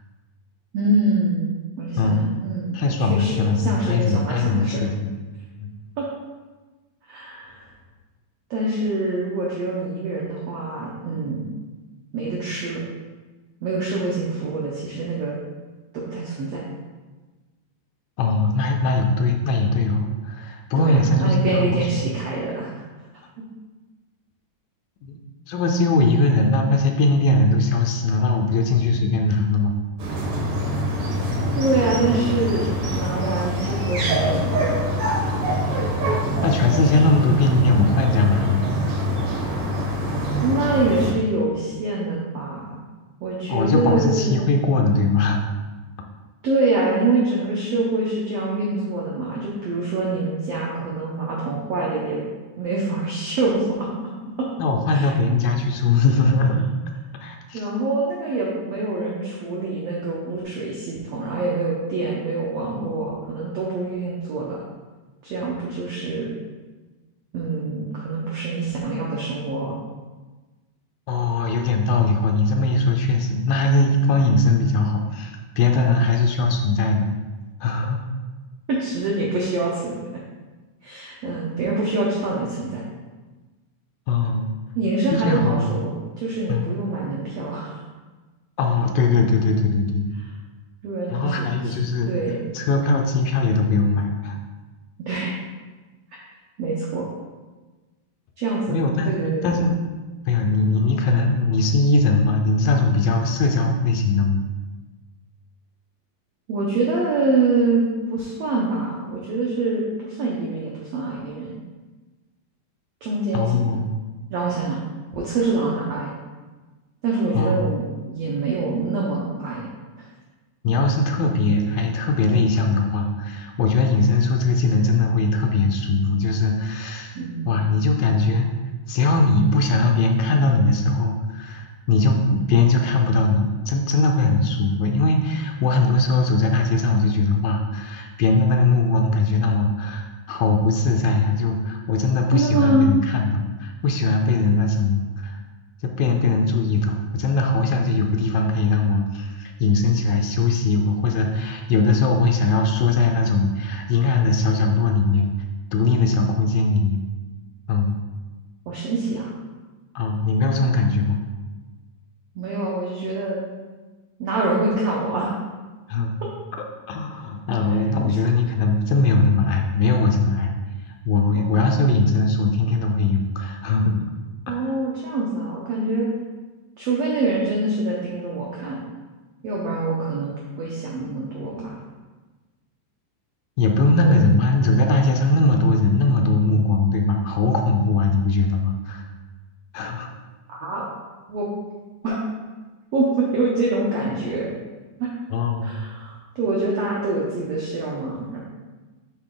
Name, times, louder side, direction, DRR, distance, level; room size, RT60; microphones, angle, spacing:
voice 1, 0.7-4.9 6.0-6.1 7.1-7.7 8.5-11.4 12.1-12.8 13.6-15.4 15.9-16.6 20.8-22.8 31.6-34.7 40.4-42.8 43.2-44.5 46.4-52.2 52.6-53.9 54.4-54.5 54.9-55.1 57.5-64.6 65.2-66.3 67.3-69.8 78.7-80.0 80.8-82.8 84.7-87.8 90.8-91.7 92.0-92.5 95.1-95.4 96.6-97.1 98.4-99.4 106.5-111.6 113.0-113.8 114.3-114.8 115.1-116.1 117.0-119.7 120.0-120.1 127.1-127.7 142.3-142.9 158.7-159.3 162.3-163.4 164.2-165.3 171.3-171.8 174.5-176.1 176.8-178.8 179.4-181.8 184.0-184.1 190.5-190.8 191.3-191.5 192.0-192.1 192.9-194.5 195.0-195.1 195.6-198.4, right 3 dB, 90° right, -3 dB, 1.4 m, -25 dB
voice 2, 2.7-5.1 5.6-5.7 18.2-21.9 25.0-25.2 25.5-29.7 36.4-38.6 43.5-45.4 54.6-56.7 57.2-57.7 71.1-77.1 77.6-78.1 84.1-84.5 85.2-85.8 86.5-86.7 88.6-90.1 91.1-92.1 92.5-94.4 98.7-99.2 99.4-99.7 100.3-104.4 113.3-113.9 117.3-117.6 120.6-127.2 127.5-128.5 128.9-145.4 145.8-155.3 155.7-157.0 157.7-158.0 160.0-161.2 165.9-166.1 166.9-170.6 171.1-174.0 174.5-174.6 183.6-189.1 189.7-190.1 195.3-195.7, left 3 dB, 85° left, 3 dB, 2.3 m, -20 dB
sound 1, 30.0-41.1, equal, 70° right, 1.3 m, -24 dB
8.8 x 3.9 x 3.8 m, 1.3 s
omnidirectional pair, 4.1 m